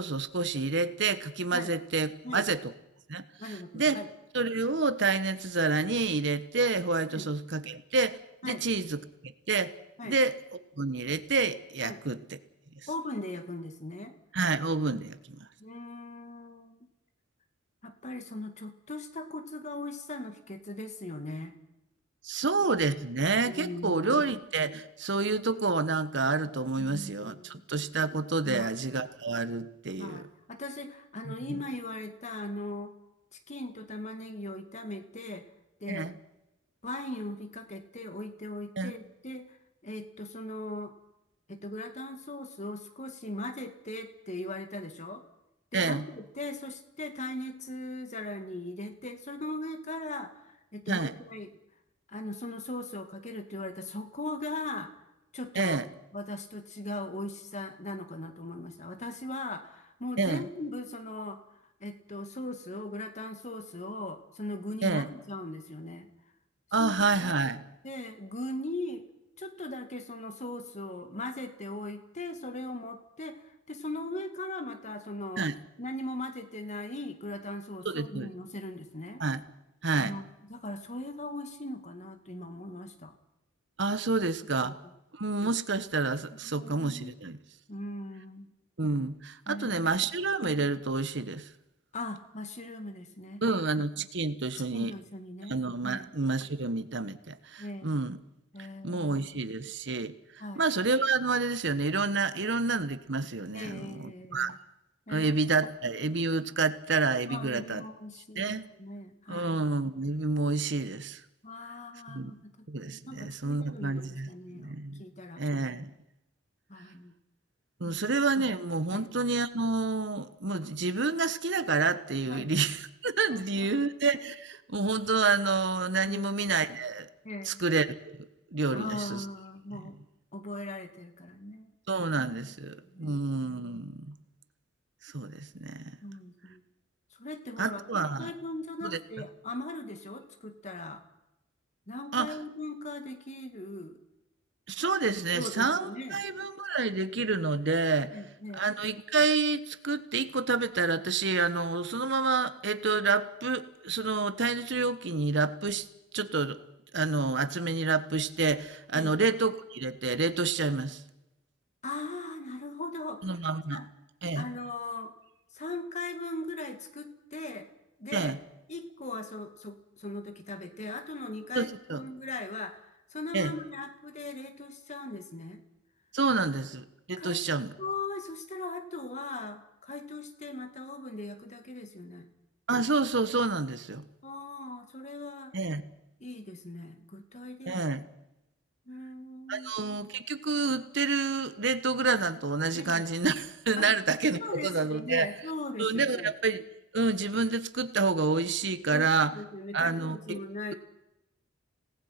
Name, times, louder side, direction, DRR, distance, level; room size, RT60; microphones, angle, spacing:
voice 1, 0.0-2.6 3.1-4.0 4.3-8.2 8.4-9.7 10.0-12.2 14.3-15.4 22.2-30.2 31.2-31.3 35.9-36.1 38.8-38.9 45.7-46.0 50.9-51.1 55.5-55.8 60.2-60.4 64.8-65.1 66.7-67.6 75.4-75.5 77.8-78.3 79.2-79.4 79.8-80.2 83.8-84.8 85.1-87.4 88.8-91.5 93.4-94.9 95.5-98.2 98.8-100.1 100.6-104.5 105.1-107.8 108.3-108.6 109.3-111.2 112.1-112.3 112.7-115.0 115.4-115.9 117.8-127.1 127.4-129.2 129.7-129.9 131.9-134.1 135.0-135.9 137.6-138.3 138.8-139.0 142.1-142.3 144.7-148.2 148.5-155.9 156.1-156.6 156.9-161.0 163.2-163.8 164.2-164.5 168.1-168.4 171.5-172.0 173.3-173.5 176.1-177.7 182.7-184.0 185.5-185.8 187.6-188.0 189.5-195.3 195.8-196.6 196.9-199.3 199.7-200.4, right 4 dB, 65° right, 14 dB, 1.3 m, -29 dB
voice 2, 3.4-4.1 7.1-7.3 8.4-8.6 10.0-10.2 11.8-12.0 12.9-14.2 15.6-16.9 17.8-21.5 22.3-22.4 23.4-24.2 26.8-27.6 28.4-29.1 30.0-33.0 33.3-35.5 35.8-36.1 36.8-39.6 39.8-40.9 41.5-45.2 45.7-51.5 52.1-54.9 55.3-55.8 56.1-61.4 61.8-66.1 66.8-67.3 67.8-69.0 69.4-75.5 75.8-79.2 80.0-83.1 84.5-84.7 86.3-87.1 87.7-88.5 89.5-90.1 91.9-93.4 94.7-95.6 95.8-96.1 97.6-98.0 98.5-99.4 100.4-100.6 102.4-102.5 103.5-104.5 105.1-105.5 107.3-109.6 111.4-112.7 113.1-115.4 116.7-117.1 117.8-118.0 118.9-119.0 122.3-122.5 123.3-123.9 126.1-126.3 127.2-127.6 128.7-130.0 130.3-131.7 132.4-132.5 132.8-133.2 136.0-136.6 137.2-137.9 138.2-141.0 141.9-144.0 145.3-146.2 148.1-148.7 158.9-159.1 161.8-163.4 163.7-163.9 164.4-165.1 165.5-167.7 168.0-168.3 168.7-175.6 177.2-177.5 177.8-182.3 184.2-185.6 186.2-187.9 188.9-190.0 192.7-193.1 193.8-194.0 194.3-196.3 198.9-200.7, left 2 dB, 35° left, 8 dB, 2.2 m, -39 dB
27.0 x 18.5 x 5.9 m, 0.89 s
head